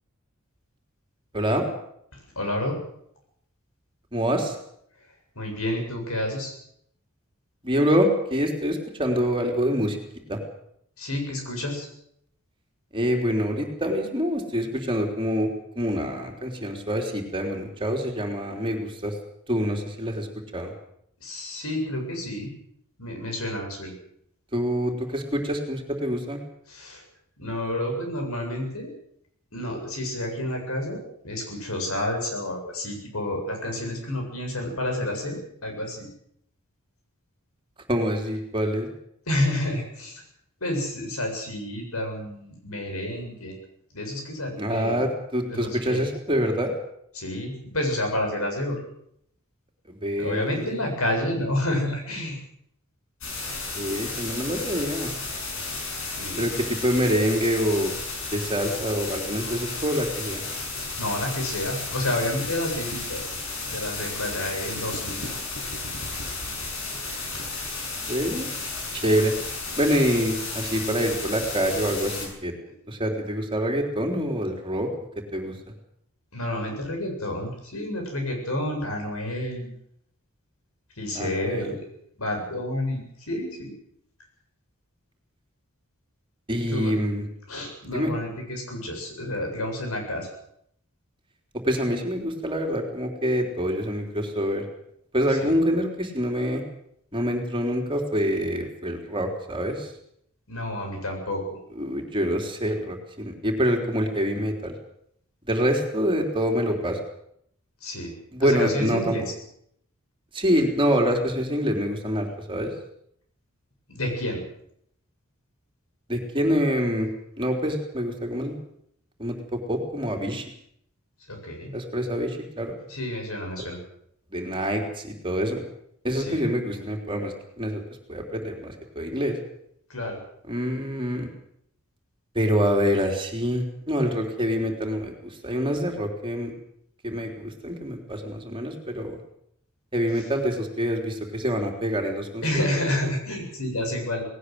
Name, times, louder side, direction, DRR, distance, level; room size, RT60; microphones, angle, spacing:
voice 1, 1.3-1.6 4.1-4.6 7.6-10.0 10.3-10.4 12.9-15.5 15.8-19.1 19.5-20.3 20.5-20.7 24.5-26.4 37.9-38.9 44.6-46.7 50.0-50.8 53.8-55.1 56.4-57.9 58.3-60.4 68.1-68.5 68.9-69.3 69.8-72.5 72.9-74.9 75.3-75.6 81.1-81.7 86.5-87.2 87.9-88.1 91.6-94.6 95.1-96.6 97.1-99.9 101.8-104.8 105.4-107.0 108.3-109.2 110.3-112.7 116.1-117.1 117.4-118.6 119.2-120.4 121.7-122.7 124.3-125.6 126.0-127.8 128.1-129.4 130.5-131.3 132.4-136.5 137.0-139.1 139.9-142.4, equal, 25° right, 2 dB, 3.7 m, -26 dB
voice 2, 2.1-2.8 5.3-6.5 11.0-11.9 21.2-22.5 23.0-23.9 26.7-27.0 27.4-28.9 29.5-36.1 39.3-40.2 40.6-43.5 43.9-45.0 45.5-46.0 47.1-48.8 50.2-52.4 56.2-56.5 61.0-63.4 63.7-65.4 76.3-79.7 81.0-81.9 82.2-83.7 86.7-86.9 87.5-90.3 95.3-95.5 100.5-101.5 107.8-108.1 108.4-109.3 113.9-114.4 121.3-121.7 122.9-123.8 126.2-126.4 129.9-130.2 140.1-140.2 142.4-144.2, left 1 dB, 85° left, 2 dB, 7.8 m, -30 dB
sound 1, 53.2-72.3, left 3 dB, 65° left, 7.4 m, -33 dB
19.5 x 18.0 x 8.0 m, 0.70 s
head